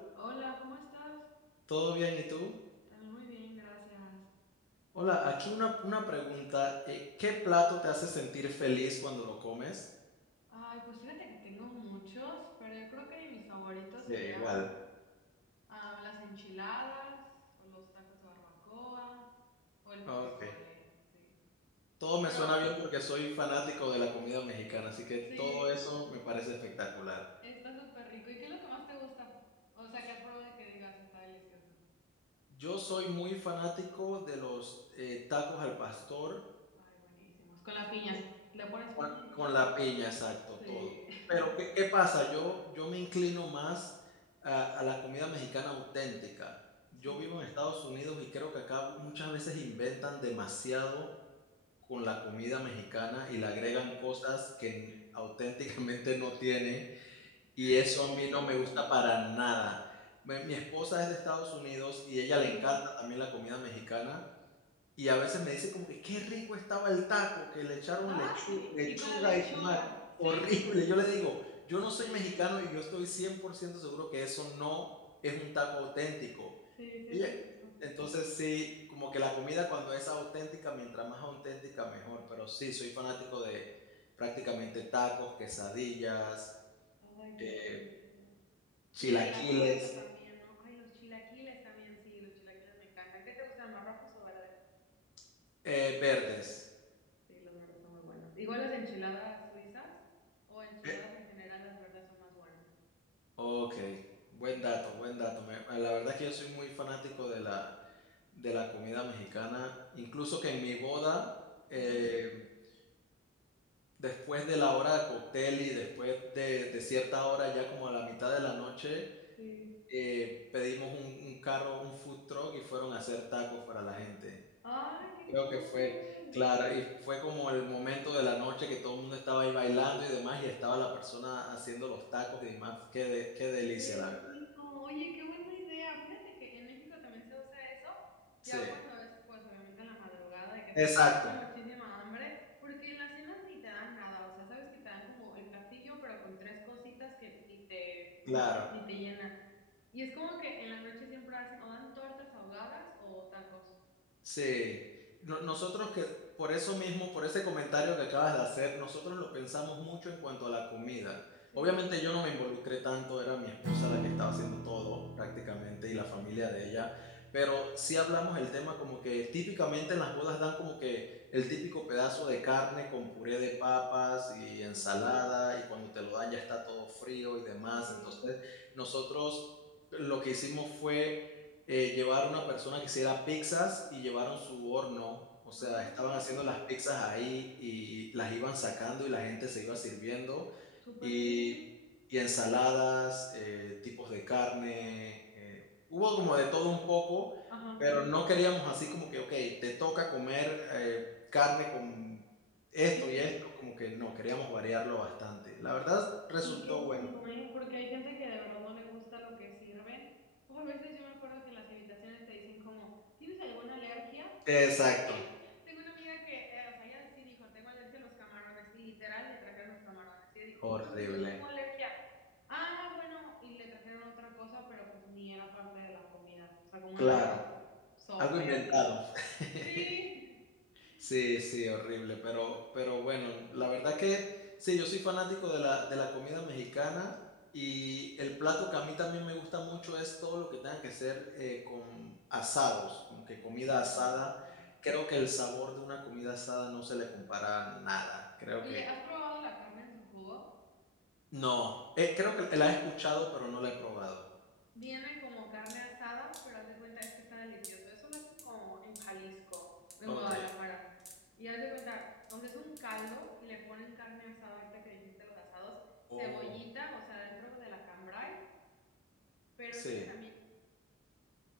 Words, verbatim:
Hola, ¿cómo estás? ¿Todo bien y tú? También muy bien, gracias. Hola, aquí una, una pregunta. eh, ¿Qué plato te hace sentir feliz cuando lo comes? Ay, pues fíjate que tengo muchos, pero yo creo que mis favoritos Sí, igual. serían ah, las enchiladas o los tacos de barbacoa o el Ok. pozole, sí. Todo me suena bien Pero porque soy fanático de la comida mexicana, así que todo sí, eso me parece espectacular. está súper rico. ¿Y qué es lo que más te gusta? O sea, que has probado y que digas, está delicioso. Yo soy muy fanático de los eh, tacos al pastor Ay, buenísimos. Con la piña. ¿Le pones con, piña? con la piña, exacto, Sí. todo. Pero ¿qué, qué pasa? Yo, yo me inclino más a, a la comida mexicana auténtica. Yo vivo en Sí. Estados Unidos y creo que acá muchas veces inventan demasiado con la comida mexicana y le agregan cosas que auténticamente no tiene y eso a mí no me gusta Sí. para nada. Mi, mi esposa es de Estados Unidos y ella le Ujú. encanta también la comida mexicana y a veces me dice como que qué rico estaba el taco, que le echaron Ah, lechu- sí. Y con la lechuga y lechuga. tomate. Sí. Horrible. Yo le digo, yo no soy mexicano y yo estoy cien por ciento seguro que eso no es un taco auténtico. Sí, sí Y es cierto. entonces sí, como que la comida cuando es auténtica, mientras más auténtica mejor, pero sí, soy fanático de prácticamente tacos, quesadillas, Ay, qué eh, delicia. Y el atole chilaquiles. también, ¿no? Ay, los chilaquiles también, sí, los chilaquiles me encantan. ¿Qué te gustan, más rojos o verdes? eh, verdes. Sí, los verdes son muy buenos. Igual las enchiladas suizas o enchiladas en general, las verdes son más buenas. Ok, buen dato, buen dato. Me- la verdad es que yo soy muy fanático de la, de la comida mexicana. Incluso que en mi boda, Ujú. eh, después de la hora de cóctel y después de, de cierta hora, ya como a la mitad de la noche, Sí. eh, pedimos un, un carro, un food truck y fueron a hacer tacos para la gente. Ay, qué Creo que fue, cool. claro, y fue como el momento de la noche que todo el mundo estaba ahí bailando y demás, y estaba la persona haciendo los tacos y demás. Qué, de- qué delicia, Qué la verdad. rico. Oye, qué buena idea. Fíjate que en México también se usa eso, Sí, ya cuando es, pues, obviamente en la madrugada y que tienes exacto. mucha, muchísima hambre, porque en las cenas ni te dan nada, o sea, sabes que te dan como el platillo, pero con tres cositas que ni te, no sé, Claro, ni te llena. Y es como que en la noche siempre hacen o dan tortas ahogadas o tacos. sí. No- Nosotros que, por eso mismo, por ese comentario que acabas de hacer, nosotros lo pensamos mucho en cuanto a la comida. Sí, Obviamente yo no me involucré tanto, era mi esposa la que estaba haciendo todo prácticamente y la familia de ella, pero sí hablamos el tema como que típicamente en las bodas dan como que el típico pedazo de carne con puré de papas y ajá, ensalada y cuando te lo dan ya está todo frío y demás. ajá. Entonces nosotros lo que hicimos fue eh, llevar una persona que hiciera pizzas y llevaron su horno, o sea, estaban haciendo las Ay, pizzas ahí y las iban sacando y la gente se iba sirviendo súper y, bien. y ensaladas, eh, tipos de carne, eh, hubo como de todo un poco, Ajá. pero no queríamos así como que, ok, te toca comer eh, carne con esto y Sí. esto, como que no, queríamos variarlo bastante. La verdad Y qué resultó bueno. bueno, ¿eh? Porque hay gente que de verdad no le gusta lo que sirven. O a veces yo me acuerdo que en las invitaciones te dicen como, ¿tienes alguna alergia? Exacto. Tengo una amiga que, eh, o sea, ella sí dijo, tengo alergia a los camarones, y literal le trajeron los camarones. Y ella dijo, no, yo no Horrible. tengo alergia. Ah, bueno, y le trajeron otra cosa, pero pues ni era parte de la comida. O sea, como Claro, una algo sopa y así. inventado. Sí, Sí, sí, horrible, pero, pero bueno, la verdad que sí, yo soy fanático de la, de la comida mexicana y el plato que a mí también me gusta mucho es todo lo que tenga que ser eh, con asados, como que comida asada. sí. Creo que el sabor de una comida asada no se le compara a nada. Creo Oye, que ¿has probado la carne en su jugo? no, eh, creo que la he escuchado, pero no la he probado. Viene como carne asada, pero haz de cuenta, es que está delicioso. Eso lo hacen como en Jalisco, en Ok, Guadalajara. Y haz de cuenta, o sea, es un caldo y le ponen carne asada, ahorita que dijiste los asados, oh, cebollita, o sea, dentro de la cambray, pero es que sí, también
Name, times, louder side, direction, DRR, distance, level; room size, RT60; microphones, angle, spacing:
voice 1, 0.2-1.2 2.9-4.2 10.5-14.7 15.7-17.2 17.6-19.3 19.8-20.8 21.1-21.4 22.3-22.5 25.3-25.6 27.4-29.3 29.7-31.8 36.8-38.2 38.5-39.4 40.6-41.3 47.0-47.3 53.8-53.9 54.9-55.0 57.6-58.8 62.4-62.7 68.0-69.9 70.2-70.5 72.0-72.4 76.8-77.3 77.6-77.7 87.0-88.4 89.0-94.5 97.3-99.9 100.5-102.6 104.5-104.7 111.7-112.0 119.4-119.7 124.6-126.4 133.8-138.0 138.5-140.8 141.2-142.3 142.6-149.5 149.9-153.7 161.5-161.8 166.2-166.5 174.7-175.1 177.7-178.1 185.6-186.6 190.8-191.7 197.5-197.8 202.9-203.2 206.4-210.0 210.5-212.9 213.2-214.3 215.0-221.9 222.5-227.4 228.0-228.8 229.6-230.1 230.8-231.1 243.3-244.6 248.6-250.4 254.7-259.7 260.0-260.8 261.4-262.0 262.3-265.7 266.2-268.4 269.6-270.3, left 2 dB, 85° left, 0 dB, 1.5 m, -46 dB
voice 2, 1.7-2.5 4.9-9.9 14.1-14.6 20.1-20.5 22.0-27.2 32.6-36.4 39.0-39.1 39.3-40.9 41.3-43.9 44.4-46.5 46.9-51.1 51.9-57.3 57.6-64.2 65.0-69.8 70.2-74.9 75.2-76.5 77.1-77.3 77.8-83.6 84.2-86.5 87.4-87.8 88.9-89.9 95.6-96.6 100.8-100.9 103.4-104.0 104.3-107.7 108.4-111.3 111.7-112.5 114.0-119.0 119.9-124.4 125.3-134.2 138.5-138.7 140.7-141.3 148.3-148.7 154.2-156.1 156.4-161.2 161.5-179.4 179.9-181.3 181.7-185.2 185.4-191.5 192.1-195.6 195.9-197.5 197.8-201.0 201.3-202.2 202.7-203.3 203.6-207.0 214.5-215.2 220.6-221.4 227.0-227.4 228.2-229.7 230.8-237.2 237.5-248.8 251.3-254.2 260.1-260.4 266.1-266.5 269.7-270.0, left 3 dB, 70° left, 3 dB, 0.5 m, -35 dB
Strum, 163.6-170.5, right 1 dB, 85° right, 1.0 m, -42 dB
sound 1, 253.7-263.7, equal, ahead, 1.0 m, -55 dB
8.0 x 4.3 x 4.7 m, 1.3 s
head